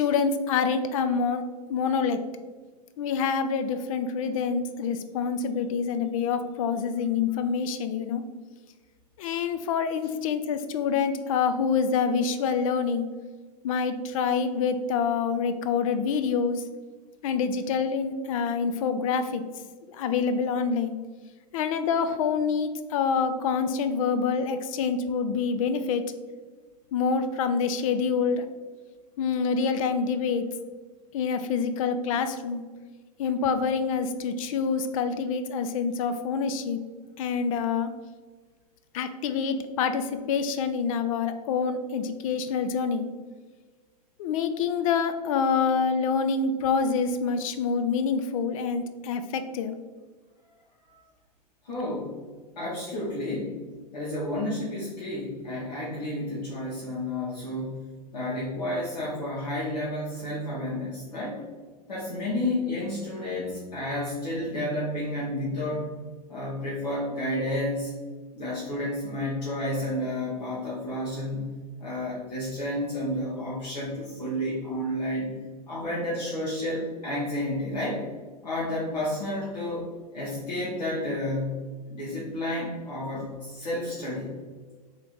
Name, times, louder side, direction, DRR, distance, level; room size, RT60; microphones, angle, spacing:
voice 1, 0.0-1.4 1.7-2.2 3.0-8.3 9.2-13.1 13.6-16.6 17.2-19.4 19.9-21.0 21.5-26.0 26.9-28.5 29.2-30.5 31.1-32.6 33.2-36.8 37.2-37.9 38.9-43.1 44.2-49.8, left 5 dB, 55° left, 9 dB, 0.4 m, -26 dB
voice 2, 51.6-52.1 52.6-53.6 53.9-57.9 58.1-61.4 61.9-65.9 66.3-67.9 68.3-71.5 71.8-75.3 75.7-78.0 78.4-79.8 80.1-81.6 81.9-84.3, left 1 dB, 75° left, -8 dB, 1.2 m, -31 dB
3.2 x 3.1 x 3.9 m, 1.4 s
figure-of-eight pair, 95°, 21 cm